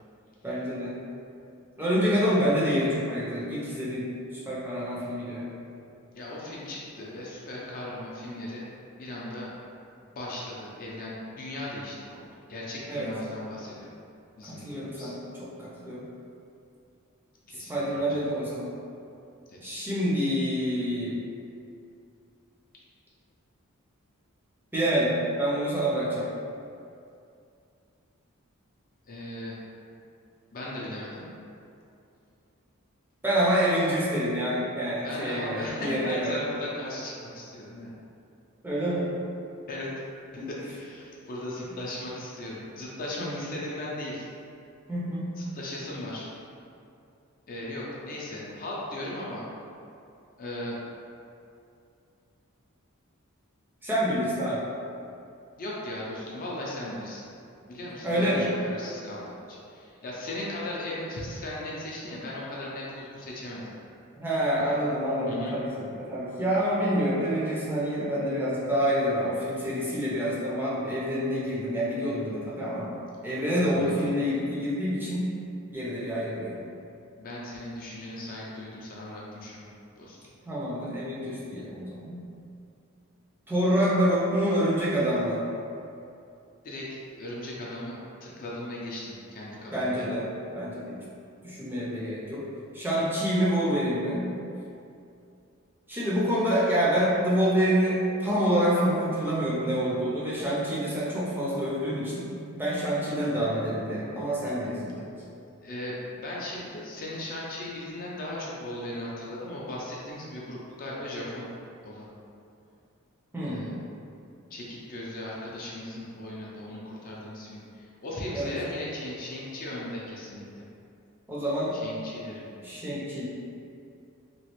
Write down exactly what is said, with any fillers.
Bence de. Örümcek Adam bence de yeri çok kaliteli. İlk izlediğim süper kahraman filmiydi. Ya o film çıktı ve süper kahraman filmleri bir anda başladı. Evren, dünya değişti komple. Gerçek Evet. dünyadan bahsediyorum. Bizim Katılıyorum bildiğimiz. sana. Çok katılıyorum. Kesinlikle Spider-Man dedim o zaman. dedin. Şimdi bilemedim. Ben bunu sana bırakacağım. Ee, Ben de bilemedim. Ben ama Avengers dedim yani, yani Ben şeye göre, diğerine ben göre. sana burada karşı çıkmak istiyorum ya. Öyle mi? Evet. Burada zıtlaşmak istiyorum. Zıtlaşmak istediğimden değil. Hı hı. Zıtlaşasım var. Ee, yok. Neyse. Halk diyorum ama ee, Sen bilirsin abi. yok ya dostum. Vallahi sen bilirsin. Biliyor musun? Öyle Neden mi? çok kararsız kaldım hiç. Ya senin kadar Avengers sen net seçtin ya. Ben o kadar net tutup seçemedim. He, anladım Hı anladım. hı. Tabii ki. Tabii ki. Ya ama bilmiyorum. Avengers'ın hani yeri ben de birazcık daha iyiydi. O film serisiyle biraz da Marvel evrenine girdim. Yani biliyordum bunu tabii ama evrene de o filmle birlikte girdiğim için yeri de bir ayrı benim. Ben senin düşüncene saygı duydum. Sana bıraktım şu an dostum. Tamamdır. Avengers diyelim o zaman. Thor Ragnarok mu Örümcek Adam mı? Direkt Örümcek Adam'ı tıkladım ve geçtim kendi Bence kafamda. de. Bence de hiç düşünmeye bile gerek yok. Shang-Chi mi Wolverine mi? Şimdi bu konuda yani ben The Wolverine'in tam olarak filmi hatırlamıyorum ne olduğunu ve Shang-Chi'yi de sen çok fazla övdüğün için ben Shang-Chi'den devam ederim derim. Ama sen bilirsin tabii ki. Ee, ben şimdi senin Shang-Chi'yi bildiğinden daha çok Wolverine'i hatırladım. O bahsettiğimiz bir gruptu galiba Japon olan. Hmm. Ee, Çekik gözlü arkadaşımızın oynadığı, onu kurtardığımız film. O filmse Evet. eğer yine Shang- Shang-Chi önünde kesinlikle. O zaman Shang-Chi derim. Shang-Chi.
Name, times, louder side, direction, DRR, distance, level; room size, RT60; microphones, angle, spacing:
voice 1, 0.4-0.9 1.8-4.1 4.4-5.5 12.9-13.1 14.5-16.0 17.5-18.7 19.6-21.2 24.7-26.3 33.2-36.4 38.6-39.1 40.4-40.5 43.2-43.4 44.9-45.3 53.8-54.6 58.0-58.5 64.2-72.9 73.2-75.3 75.7-76.7 80.5-82.2 83.5-85.4 89.7-90.2 90.5-91.0 91.4-92.4 92.7-94.3 95.9-102.3 102.6-105.1 113.3-113.6 118.3-118.5 121.3-121.8 122.6-123.3, equal, 10° right, -8 dB, 0.5 m, -27 dB
voice 2, 6.1-8.6 9.0-9.5 10.1-12.2 12.5-13.9 14.4-15.1 17.5-18.2 19.5-19.8 29.1-29.6 30.5-31.2 35.0-37.9 39.7-39.9 40.3-44.3 45.4-46.3 47.5-49.4 50.4-50.8 55.6-57.3 57.7-63.7 65.3-65.6 73.7-74.0 77.2-79.7 80.0-80.2 86.6-87.9 88.2-90.0 104.8-105.0 105.6-111.5 111.8-112.1 113.4-113.7 114.5-120.7 121.7-122.4, left 1 dB, 40° left, -5 dB, 0.5 m, -37 dB
3.0 x 2.4 x 3.0 m, 2.6 s
head